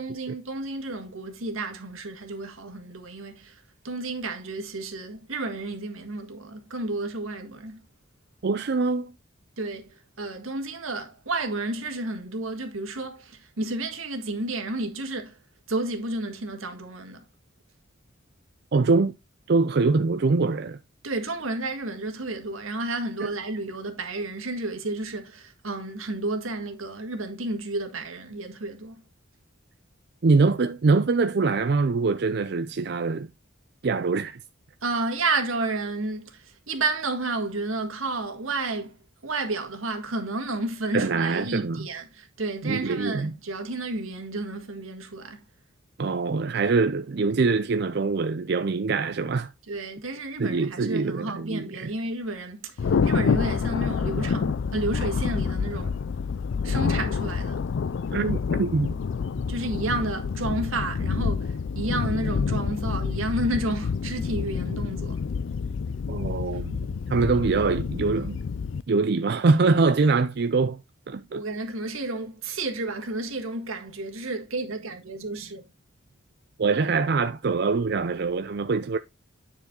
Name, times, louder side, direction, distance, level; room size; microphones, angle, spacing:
voice 1, 0.0-7.9 9.6-15.4 15.7-17.2 21.0-29.0 34.8-39.0 39.2-45.4 49.7-56.0 56.6-57.6 59.5-65.2 71.3-75.7, right 2 dB, 90° right, 1.8 m, -31 dB
voice 2, 8.4-9.1 18.7-19.1 19.5-20.8 23.2-23.3 30.2-33.3 33.8-34.4 40.9-41.9 42.6-43.3 46.0-49.5 50.4-51.9 58.1-59.0 66.1-66.8 67.1-68.4 68.9-70.8 71.1-71.4 76.6-79.0, right 4 dB, 55° right, 0.4 m, -24 dB
Thunder, 52.8-68.8, left 5 dB, 65° left, 0.4 m, -28 dB
9.8 x 4.7 x 3.7 m
head